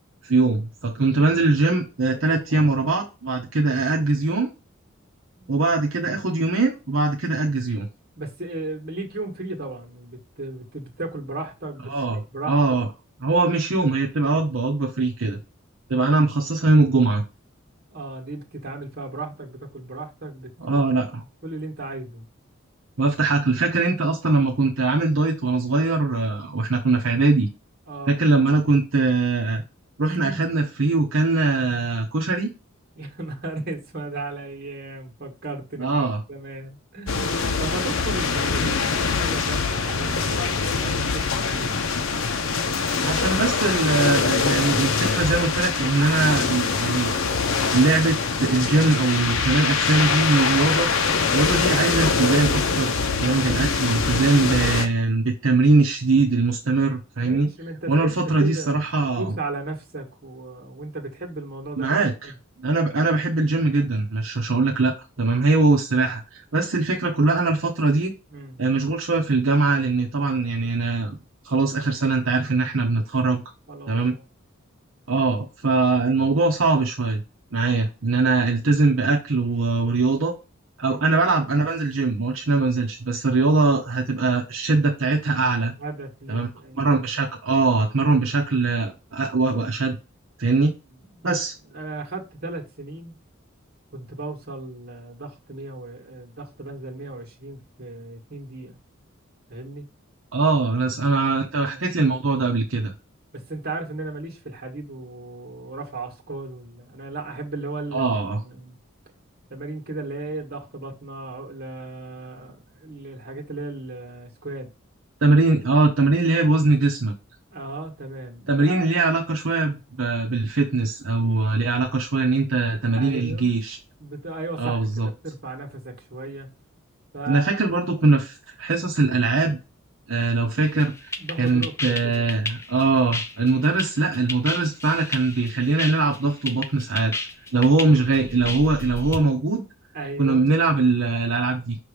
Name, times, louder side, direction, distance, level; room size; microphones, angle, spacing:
voice 1, 0.2-4.5 5.5-7.9 11.9-12.9 13.2-15.4 15.9-17.2 20.6-21.2 23.0-27.5 28.1-29.6 30.0-32.5 35.8-36.2 43.0-47.1 47.7-52.9 53.2-57.5 57.9-59.3 61.8-62.3 62.6-68.1 68.6-71.2 71.4-73.4 73.9-74.1 75.1-77.2 77.5-80.3 80.8-85.7 86.3-86.5 86.7-90.0 90.4-90.7 91.2-91.5 100.3-102.9 107.9-108.4 115.2-117.1 118.5-123.8 124.6-125.1 127.3-129.6 130.1-131.1 131.4-137.1 137.5-139.6 140.2-141.8, right 3 dB, 70° right, 0.9 m, -21 dB
voice 2, 2.1-2.7 5.4-5.6 8.2-12.8 17.9-20.9 21.4-22.3 27.9-28.2 30.0-30.4 33.0-37.3 37.6-41.8 57.2-62.0 68.3-68.6 73.7-74.3 80.9-81.1 85.8-86.9 91.1-91.4 91.7-93.1 93.9-98.8 99.5-99.8 100.8-101.3 101.6-102.0 103.3-108.8 109.5-114.7 117.5-118.9 122.9-123.6 124.0-124.8 125.2-126.5 127.1-127.6 131.2-132.3 139.9-140.5, right 2 dB, 50° right, 1.8 m, -35 dB
sound 1, 37.1-54.9, left 5 dB, 75° left, 0.8 m, -23 dB
sound 2, 130.6-139.2, left 2 dB, 15° left, 0.6 m, -32 dB
6.1 x 3.3 x 4.9 m
head